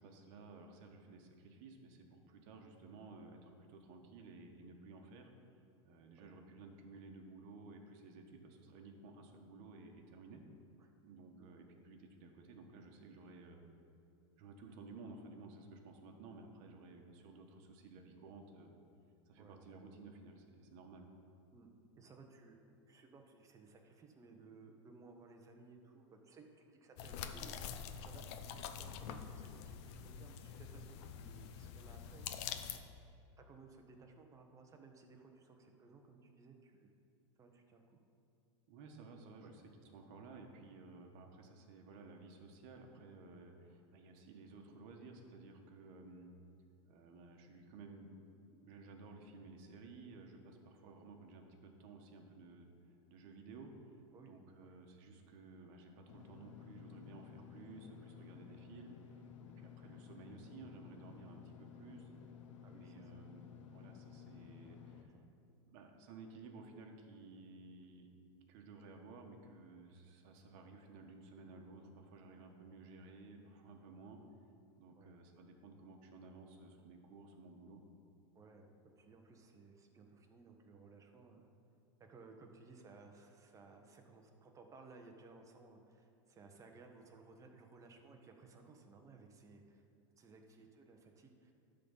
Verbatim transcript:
phase-là, alors certes, je fais des sacrifices, mais c'est pour plus tard, justement, euh, être plutôt tranquille et, et ne plus en faire. Euh, déjà, j'aurais plus besoin de cumuler deux boulots et plus les études, parce que ce serait uniquement un seul boulot et, et terminé. Donc, euh, et puis plus d'études à côté. Donc là, je sais que j'aurais euh, tout le temps du monde. Enfin, du moins, c'est ce que je pense maintenant, mais après, j'aurais bien sûr d'autres soucis de la vie courante. Euh, ça fait ouais. partie de la routine, au final, c'est normal. Et ça va, tu, tu supportes, tu dis que c'est des sacrifices, mais de, de moins voir les amis et tout. Bah, tu sais que tu dis que ça fait. T'as quand même ce détachement par rapport à ça, même si des fois tu sens que c'est pesant, comme tu disais, tu, ça va, tu tiens le coup. Ouais, ça va, ça va, je sais qu'ils sont encore là, et puis euh, bah, après ça c'est voilà, la vie sociale, après il euh, bah, y a aussi les autres loisirs, c'est-à-dire que euh, euh, bah, je suis quand même, j'adore les films et les séries, je passe parfois vraiment quand j'ai un petit peu de temps aussi un peu de, de jeux vidéo, oui. donc euh, c'est juste que bah, j'ai pas trop le temps non plus, je voudrais bien en faire plus, plus regarder des films, et puis après le sommeil aussi, hein, j'aimerais dormir un petit peu plus, ah, oui, mais euh, voilà, ça c'est bah, c'est un équilibre au final qui que je devrais avoir, mais que ça, ça varie au final d'une semaine à l'autre. Parfois j'arrive un peu mieux gérer, parfois un peu moins. Donc ouais. euh, ça va dépendre de comment que je suis en avance sur mes cours, sur mon boulot. Ouais, comme tu dis, en plus c'est bientôt fini, donc le relâchement, là, comme, comme tu dis, ça, ça, ça commence, quand on parle là, il y a déjà un sens, c'est assez agréable, on sent le relâchement, et puis après cinq ans, c'est normal avec ces, ces activités, la fatigue.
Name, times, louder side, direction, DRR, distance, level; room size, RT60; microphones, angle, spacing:
voice 1, 0.0-5.3 5.8-10.4 11.0-13.6 14.4-18.7 19.3-21.1 38.7-39.6 39.9-46.3 46.8-53.7 54.2-59.2 59.6-62.1 62.6-65.2 65.7-68.1 68.5-74.2 74.8-77.8, right 3 dB, 55° right, 3 dB, 1.4 m, -55 dB
voice 2, 22.0-22.6 22.9-32.6 33.4-36.9 37.4-38.0 39.4-39.5 54.1-54.7 59.4-59.6 62.6-63.3 64.6-65.2 74.9-75.2 78.3-81.5 82.0-89.8 90.2-91.5, right 3 dB, 20° right, 3 dB, 1.0 m, -59 dB
sound 1, 27.0-32.8, left 8 dB, 60° left, 0.7 m, -46 dB
Engine / Mechanisms, 56.1-65.0, left 8 dB, 85° left, 0.9 m, -55 dB
11.5 x 4.0 x 7.2 m, 2.5 s
supercardioid pair, 130°, 16 cm